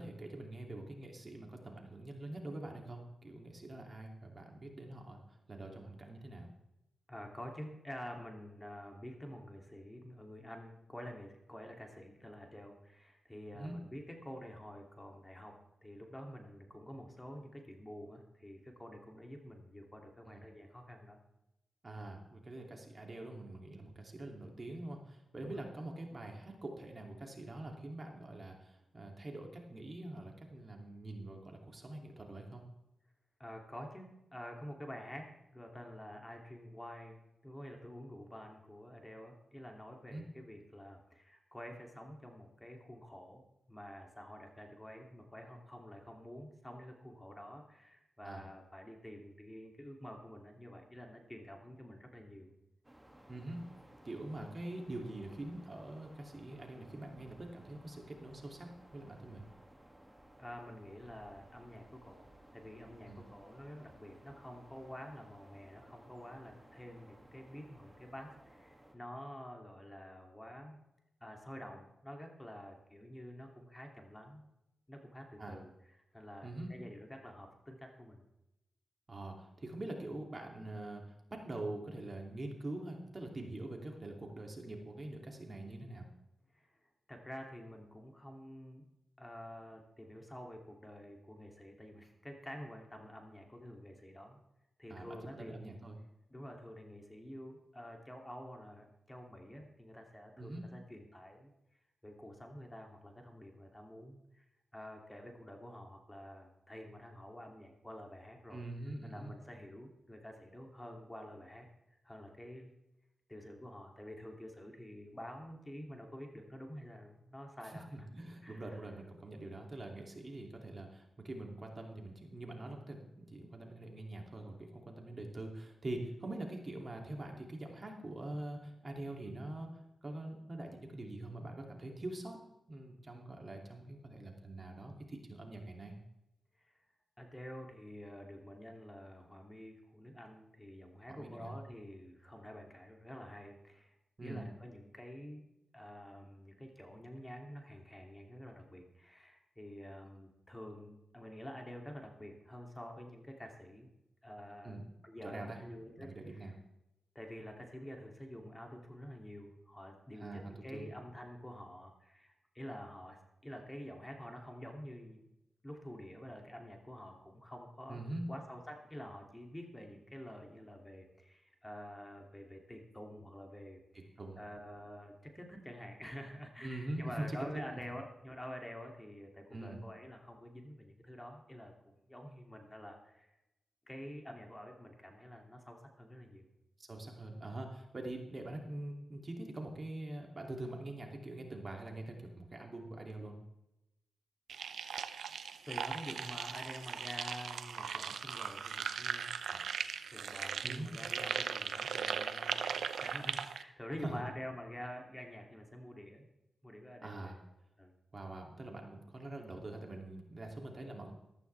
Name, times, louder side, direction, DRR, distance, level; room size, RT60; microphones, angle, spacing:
voice 1, 0.0-5.2 5.5-6.5 13.5-13.8 20.3-20.4 21.8-32.6 40.1-40.3 48.2-48.4 53.3-53.6 54.0-59.4 63.1-63.2 75.4-75.6 76.4-76.7 79.1-86.1 94.9-96.0 100.4-100.7 108.5-109.3 117.9-132.4 132.7-136.0 141.1-141.6 144.2-144.4 154.6-154.8 155.2-155.6 156.0-156.5 160.2-160.8 167.9-168.2 174.2-174.4 176.6-177.3 179.5-179.8 186.9-193.4 199.5-199.6 200.6-200.9 204.0-204.2 207.0-207.4 208.1-211.1, right 2 dB, 40° right, 1 dB, 2.8 m, -44 dB
voice 2, 7.1-15.5 15.8-21.2 25.4-25.6 33.4-52.5 60.4-70.8 71.2-74.4 74.9-75.7 76.1-78.2 86.5-86.8 87.1-88.8 89.2-94.4 94.8-95.7 96.3-101.5 102.0-104.4 104.7-108.6 109.0-112.7 113.3-118.1 118.4-118.8 136.5-136.7 137.2-143.9 144.2-145.4 145.7-153.9 154.2-156.6 157.1-165.2 165.6-168.0 168.3-183.3 183.9-186.5 194.5-194.9 195.7-199.3 200.1-206.3 206.6-207.4 207.8-207.9, equal, 15° left, 2 dB, 2.8 m, -49 dB
sound 1, 52.8-69.0, right 1 dB, 15° right, 2.4 m, -59 dB
sound 2, 194.5-203.6, right 7 dB, 85° right, 0.6 m, -38 dB
14.0 x 13.5 x 3.5 m, 0.91 s
cardioid pair, 65°, 0 cm